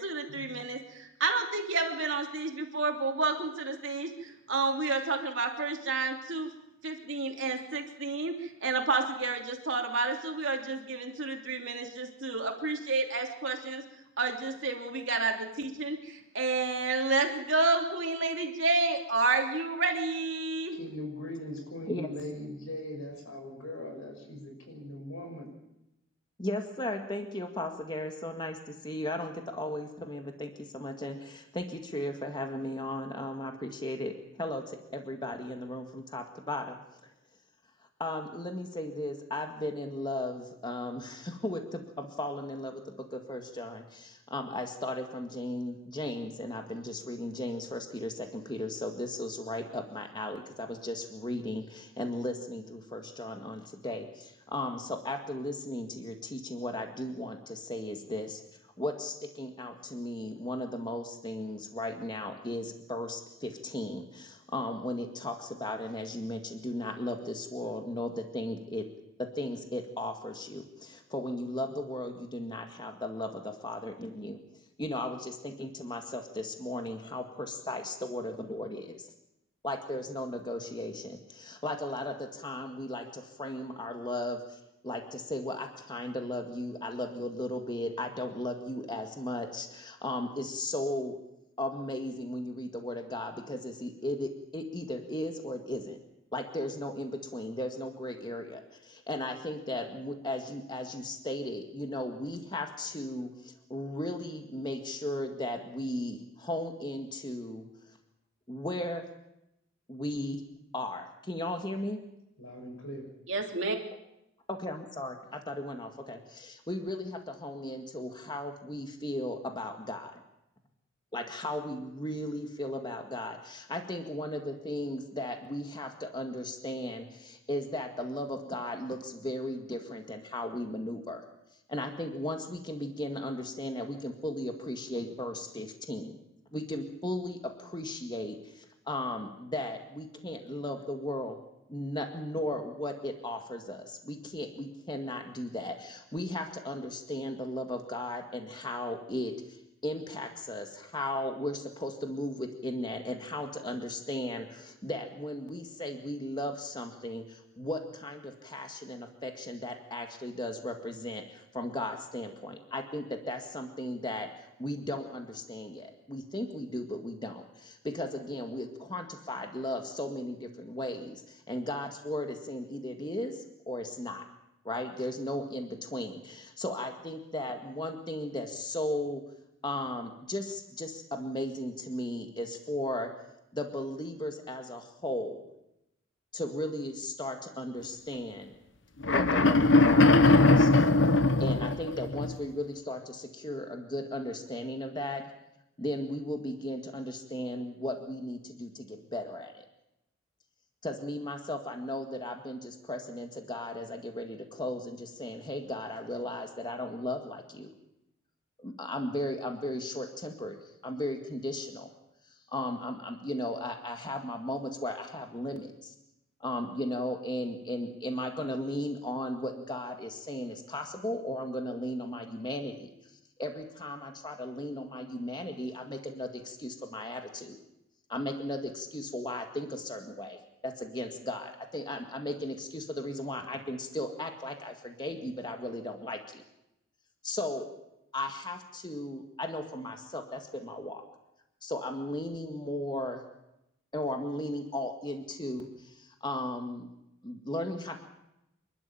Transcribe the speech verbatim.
two to three minutes. I don't think you ever been on stage before, but welcome to the stage. Um, we are talking about First John two, fifteen and sixteen, and Apostle Garrett just taught about it, so we are just giving two to three minutes just to appreciate, ask questions, or just say what we got out the teaching. And let's go, Queen Lady J. Are you ready? Kingdom greetings, Queen yes. Lady J. That's our girl. That she's a kingdom woman. Yes, sir. Thank you, Apostle Garrett. So nice to see you. I don't get to always come in, but thank you so much. And thank you, Tria, for having me on. Um, I appreciate it. Hello to everybody in the room from top to bottom. Um, let me say this. I've been in love um, with the, I'm falling in love with the book of First John. Um, I started from James, James, and I've been just reading James, First Peter, Second Peter. So this was right up my alley because I was just reading and listening through First John on today. Um, so after listening to your teaching, what I do want to say is this. What's sticking out to me, one of the most things right now is verse fifteen. Um, when it talks about, and as you mentioned, do not love this world, nor the thing it, the things it offers you. For when you love the world, you do not have the love of the Father in you. You know, I was just thinking to myself this morning how precise the word of the Lord is. Like there's no negotiation. Like a lot of the time we like to frame our love like to say, well, I kind of love you. I love you a little bit. I don't love you as much. Um, it's so amazing when you read the word of God because it's, it, it, it either is or it isn't. Like there's no in between. There's no gray area. And I think that as you as you stated, you know, we have to really make sure that we hone into where we are. Can y'all hear me? Loud and clear. Yes, ma'am. Okay, I'm sorry. I thought it went off. Okay. We really have to hone into how we feel about God. Like how we really feel about God. I think one of the things that we have to understand is that the love of God looks very different than how we maneuver. And I think once we can begin to understand that, we can fully appreciate verse fifteen. We can fully appreciate um, that we can't love the world Not, nor what it offers us. We can't, we cannot do that. We have to understand the love of God and how it impacts us, how we're supposed to move within that, and how to understand that when we say we love something, what kind of passion and affection that actually does represent from God's standpoint. I think that that's something that we don't understand yet. We think we do, but we don't. Because again, we've quantified love so many different ways. And God's word is saying either it is or it's not, right? There's no in between. So I think that one thing that's so um, just, just amazing to me is for the believers as a whole to really start to understand what the love of God is. And I think that once we really start to secure a good understanding of that, then we will begin to understand what we need to do to get better at it. Because me, myself, I know that I've been just pressing into God as I get ready to close and just saying, hey, God, I realize that I don't love like you. I'm very, I'm very short-tempered. I'm very conditional. Um, I'm, I'm you know, I, I have my moments where I have limits. Um, you know, and, and am I going to lean on what God is saying is possible, or I'm going to lean on my humanity? Every time I try to lean on my humanity, I make another excuse for my attitude. I make another excuse for why I think a certain way. That's against God. I think I, I make an excuse for the reason why I can still act like I forgave you, but I really don't like you. So I have to, I know for myself, that's been my walk. So I'm leaning more, or I'm leaning all into um, learning how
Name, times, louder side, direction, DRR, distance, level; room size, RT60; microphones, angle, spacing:
voice 1, 0.0-6.5 6.8-13.8 14.2-20.8 113.3-113.8, right 3 dB, 65° right, 3 dB, 3.1 m, -30 dB
voice 2, 20.7-25.5 112.4-113.1, left 1 dB, 85° left, 4 dB, 6.4 m, -40 dB
voice 3, 26.4-37.1 38.0-58.4 58.8-68.9 69.2-74.4 74.8-79.1 79.6-84.6 84.8-91.2 91.6-96.0 96.3-107.7 108.5-109.0 109.9-110.4 110.7-112.0 114.5-120.2 121.1-131.2 131.7-136.2 136.5-141.4 141.7-149.6 149.8-174.3 174.6-179.2 179.6-183.1 183.5-185.5 186.3-188.5 189.1-190.7 191.4-195.3 195.8-199.7 200.8-207.7 208.6-210.6 210.8-211.9 212.5-215.9 216.4-222.9 223.4-227.6 228.1-230.4 230.6-236.4 237.2-237.7 238.1-241.0 241.6-243.2 243.9-246.9 247.2-248.0, left 1 dB, 20° left, 5 dB, 1.9 m, -36 dB
sound 1, 189.0-192.3, left 2 dB, 60° left, 1.0 m, -21 dB
28.0 x 12.5 x 8.9 m, 0.84 s
head